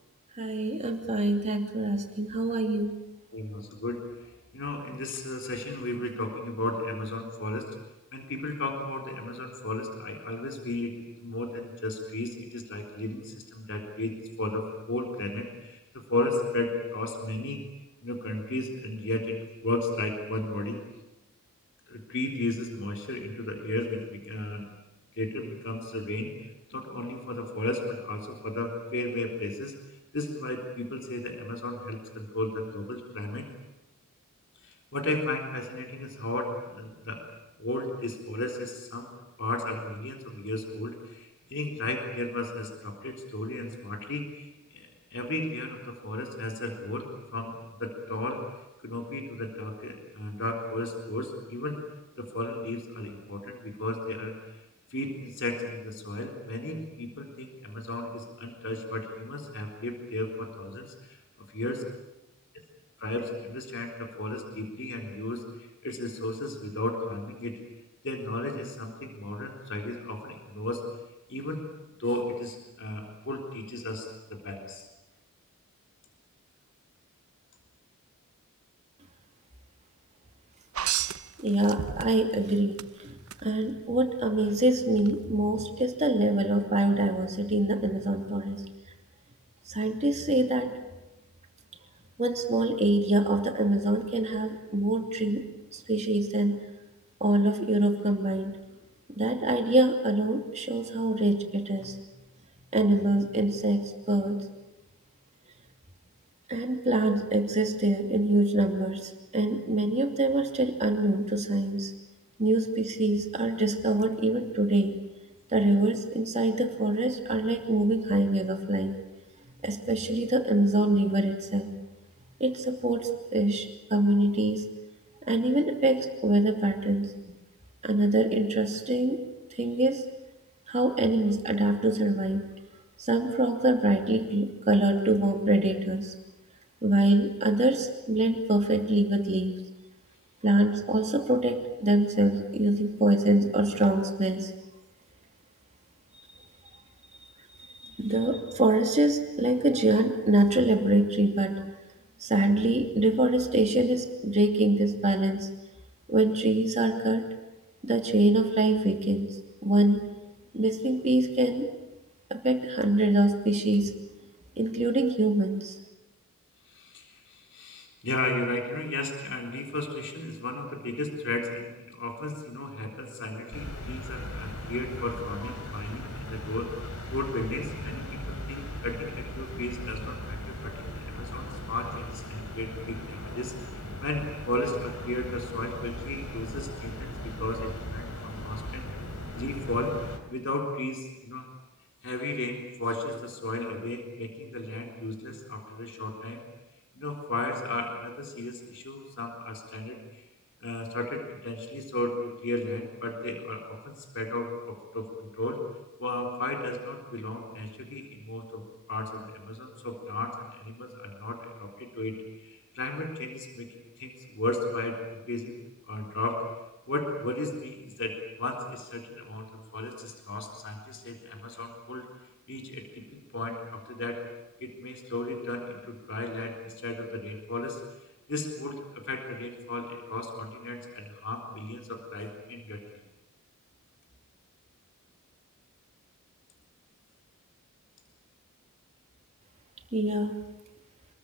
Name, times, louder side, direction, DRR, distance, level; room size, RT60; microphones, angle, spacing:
voice 1, 0.4-2.9 81.4-82.7 83.0-83.1 83.4-88.6 89.7-90.7 92.2-95.4 95.7-96.6 97.2-98.6 99.2-101.9 102.7-104.4 106.5-111.9 112.4-114.9 115.5-119.0 119.6-121.7 122.4-124.6 125.3-127.1 127.8-129.2 129.6-130.0 130.7-132.5 133.0-136.1 136.8-139.6 140.4-144.5 147.8-151.5 152.2-155.5 156.1-157.2 157.8-159.4 159.6-160.0 160.5-161.7 162.3-163.9 164.6-165.8 239.9-240.3, right 1 dB, 30° right, 3 dB, 2.8 m, -25 dB
voice 2, 3.3-7.7 8.1-17.6 18.0-20.8 21.9-24.6 25.2-29.8 30.1-33.5 34.6-37.2 37.6-39.1 39.4-47.5 47.8-48.4 48.8-51.8 52.2-54.6 54.9-61.8 63.0-67.6 68.0-70.8 71.3-71.6 72.0-74.9 166.7-176.7 177.1-188.8 189.3-190.0 190.3-191.5 192.0-196.4 196.9-200.3 200.6-205.6 206.0-215.6 215.9-216.4 216.9-222.1 222.5-224.2 224.6-227.8 228.3-233.0, left 2 dB, 55° left, 2 dB, 3.9 m, -34 dB
sound 1, 80.7-82.4 82.8-83.4 85.0-85.1, right 10 dB, 80° right, 0.9 m, -31 dB
sound 2, 173.5-190.2, left 1 dB, 80° left, 4.0 m, -38 dB
27.0 x 21.5 x 8.9 m, 0.98 s
head